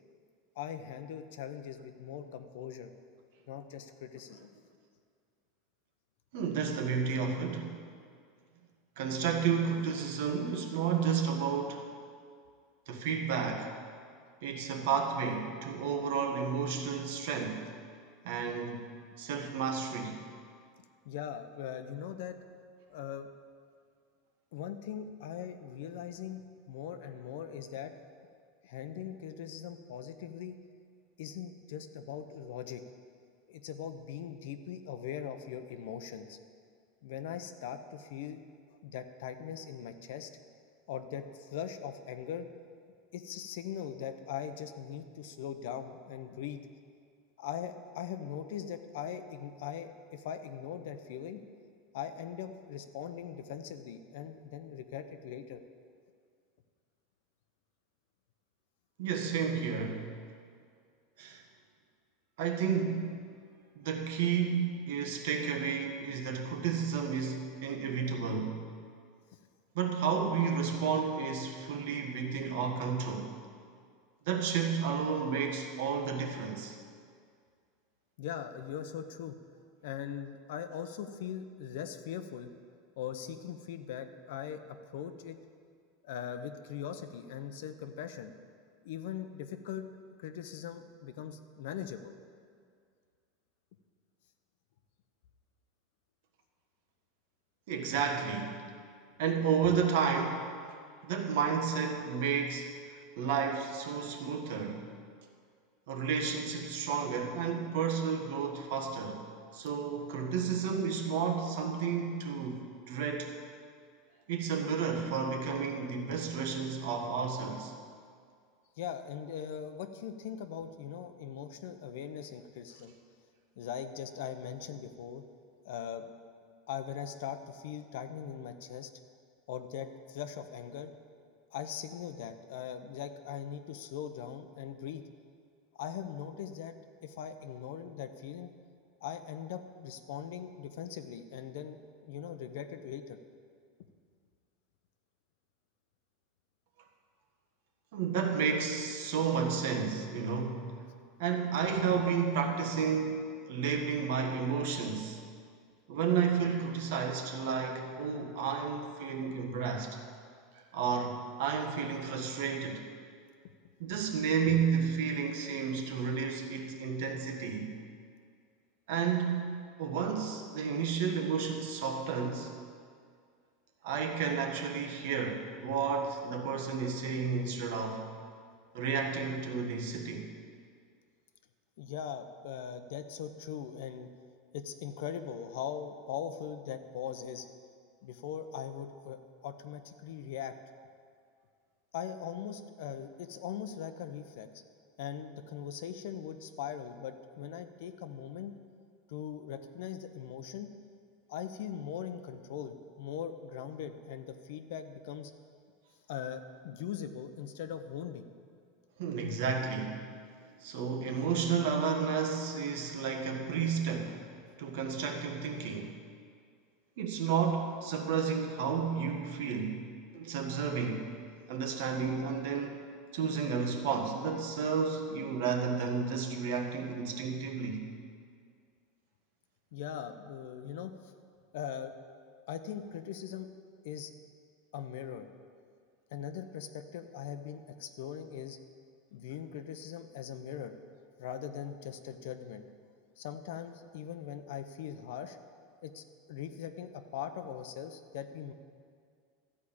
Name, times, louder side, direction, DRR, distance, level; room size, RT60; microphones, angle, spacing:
voice 1, 0.6-2.9 3.5-4.5 21.0-22.4 22.9-23.3 24.5-27.9 28.6-30.6 31.2-32.8 33.5-36.4 37.0-38.4 38.7-40.3 40.9-42.5 43.1-46.6 47.4-51.4 51.9-55.6 78.2-79.4 79.8-82.5 83.0-85.4 86.0-88.3 88.8-89.9 90.2-92.1 118.8-122.9 123.6-125.2 125.6-126.1 126.7-128.9 129.5-130.9 131.5-135.1 135.8-136.8 137.0-138.5 139.0-143.2 181.8-184.1 184.5-187.5 188.0-190.6 191.9-194.6 195.0-198.6 199.1-200.7 201.3-205.3 206.1-208.3 229.7-231.1 231.5-231.9 232.5-233.5 233.8-234.1 234.7-235.3 236.1-238.6 239.1-240.8 241.2-242.7 243.2-245.4 245.8-248.5, left 9 dB, 70° left, 9 dB, 0.7 m, -40 dB
voice 2, 6.3-7.7 9.0-11.8 12.9-13.7 14.4-17.7 18.2-18.9 19.2-20.2 59.0-60.1 61.2-61.4 62.4-63.2 63.7-68.6 69.7-73.3 74.3-76.7 97.7-98.6 99.2-100.5 101.0-102.7 103.2-104.8 105.9-109.2 109.5-112.6 112.9-113.3 114.3-117.7 147.9-150.7 151.2-155.2 155.9-160.0 160.7-162.8 163.8-167.7 168.9-172.5 173.8-178.0 178.7-180.3 209.0-210.1 210.6-214.3 214.6-216.0 217.0-219.8 220.1-221.1 221.5-222.8 223.1-227.8, right 6 dB, 65° right, 3 dB, 1.4 m, -32 dB
13.5 x 4.8 x 8.7 m, 2.1 s
supercardioid pair, 170°, 0 cm